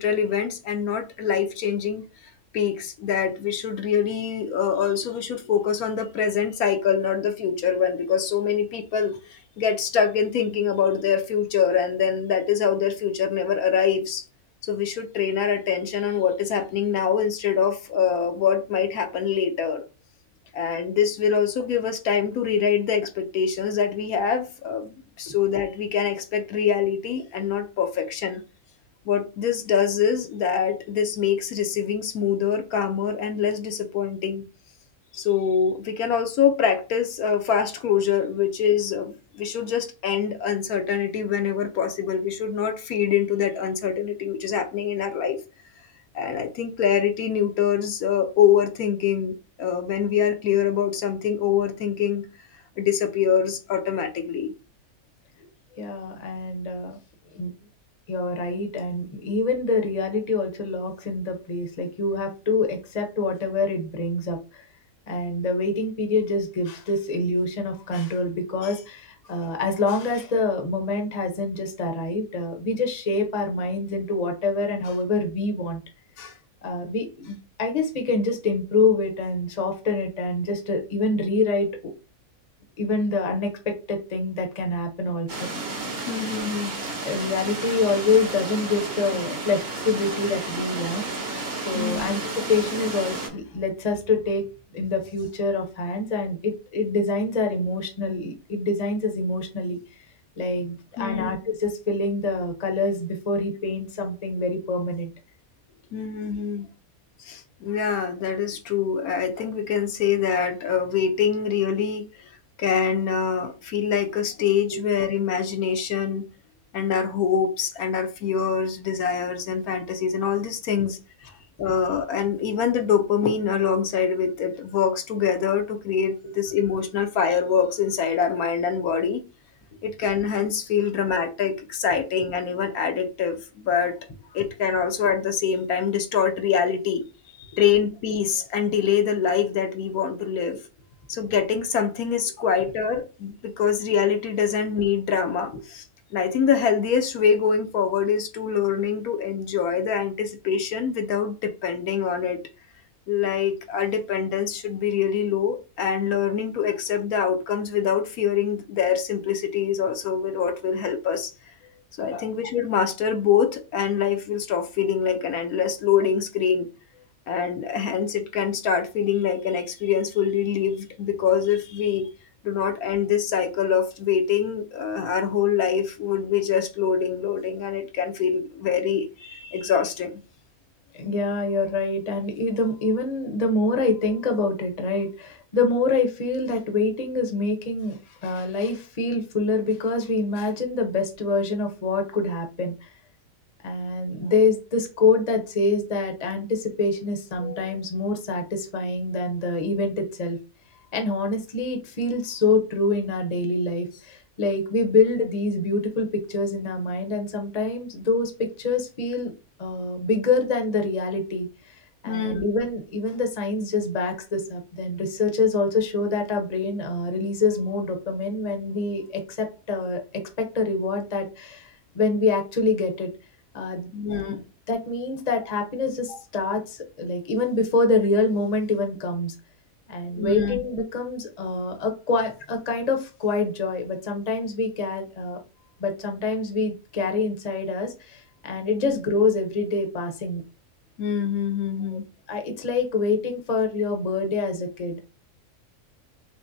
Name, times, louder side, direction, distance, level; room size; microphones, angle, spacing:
voice 1, 0.0-2.0 2.5-14.2 14.6-19.8 20.5-28.4 29.1-34.4 35.1-45.4 46.1-52.3 52.8-54.5 86.1-86.7 91.7-92.1 101.0-101.3 105.9-106.7 107.2-112.1 112.6-116.3 116.7-121.0 121.6-129.2 129.8-134.0 134.3-137.0 137.6-140.6 141.1-145.8 146.1-152.4 153.1-161.3 162.0-166.7 167.3-172.1 172.4-180.2 212.1-212.4 223.9-224.4 230.2-230.6 238.8-239.0 241.0-242.1, left 8 dB, 75° left, 1.1 m, -24 dB
voice 2, 55.7-57.0 57.3-57.5 58.1-64.6 65.1-75.8 76.2-81.9 82.8-85.5 86.8-91.3 91.7-94.5 94.7-99.8 100.4-105.1 137.4-137.6 142.4-142.5 162.1-162.2 180.9-192.9 193.6-200.4 200.9-209.3 209.6-220.0 220.4-223.1 223.5-223.9 224.7-229.3 229.9-235.4 235.8-240.4 241.9-242.0 242.3-245.0, left 3 dB, 35° left, 0.7 m, -25 dB
sound 1, 85.3-93.3, right 2 dB, 45° right, 1.3 m, -32 dB
6.0 x 2.1 x 2.6 m
omnidirectional pair, 1.5 m